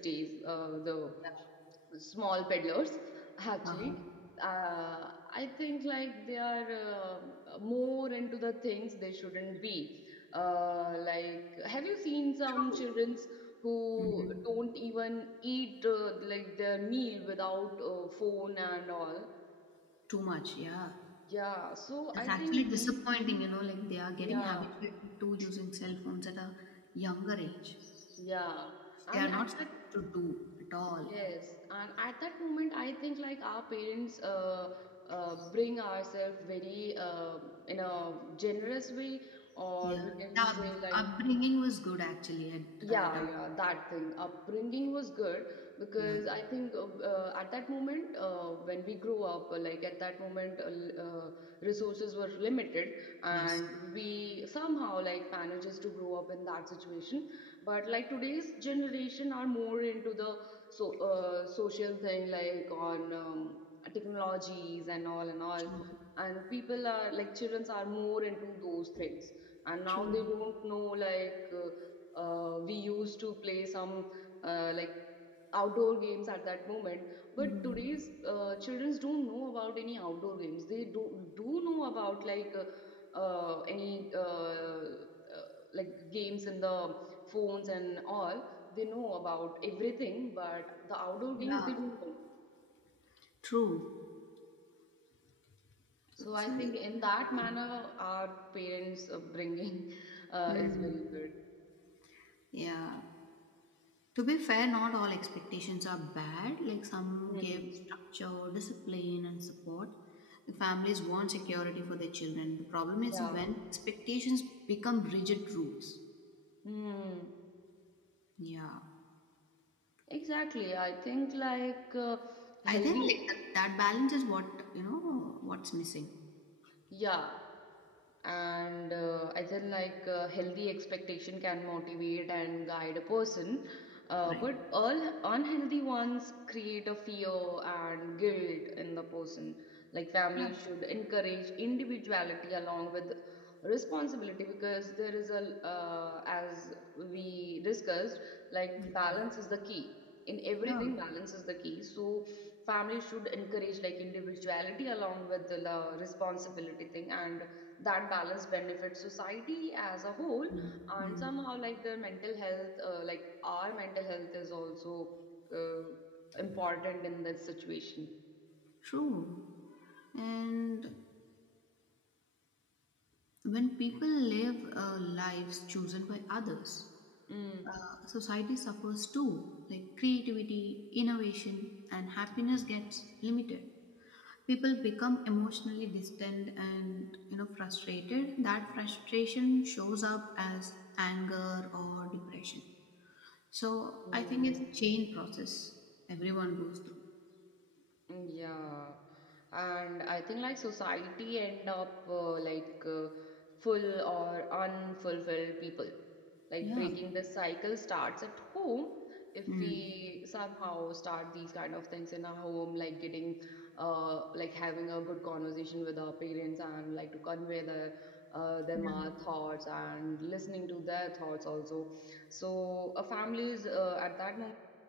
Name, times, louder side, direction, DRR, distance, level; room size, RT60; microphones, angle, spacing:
voice 1, 0.0-1.2 1.9-3.9 4.4-19.3 21.3-23.0 24.2-24.7 28.2-29.7 31.1-41.0 42.8-63.6 63.8-71.9 72.1-74.9 75.5-87.0 87.3-88.4 88.7-92.1 96.2-101.3 107.3-107.7 113.1-113.4 116.6-117.3 120.1-123.1 126.9-127.4 128.2-149.9 150.3-165.1 165.5-166.0 166.3-168.1 177.3-177.7 194.0-194.6 198.1-205.9 206.5-224.5, left 1 dB, 20° left, 6 dB, 1.0 m, -38 dB
voice 2, 3.6-4.0 12.5-12.8 14.0-14.3 20.1-20.9 22.1-24.9 25.2-28.2 29.1-29.5 29.9-30.4 30.7-31.2 39.8-43.3 46.0-46.2 53.3-53.6 65.7-65.8 69.9-70.2 77.4-77.8 91.4-91.8 93.4-93.9 96.2-96.7 97.2-97.5 100.5-100.9 102.1-103.0 104.2-109.9 110.3-116.0 118.4-118.8 122.7-126.1 134.3-134.5 140.4-140.5 148.8-149.2 150.6-150.9 160.5-160.7 161.0-161.3 168.8-169.4 170.1-171.0 173.4-176.9 177.6-183.6 184.1-192.6 193.2-195.7 196.1-196.8 206.6-206.9 209.5-209.9 218.7-219.0, left 3 dB, 55° left, 9 dB, 0.9 m, -36 dB
23.5 x 20.5 x 8.6 m, 2.7 s
head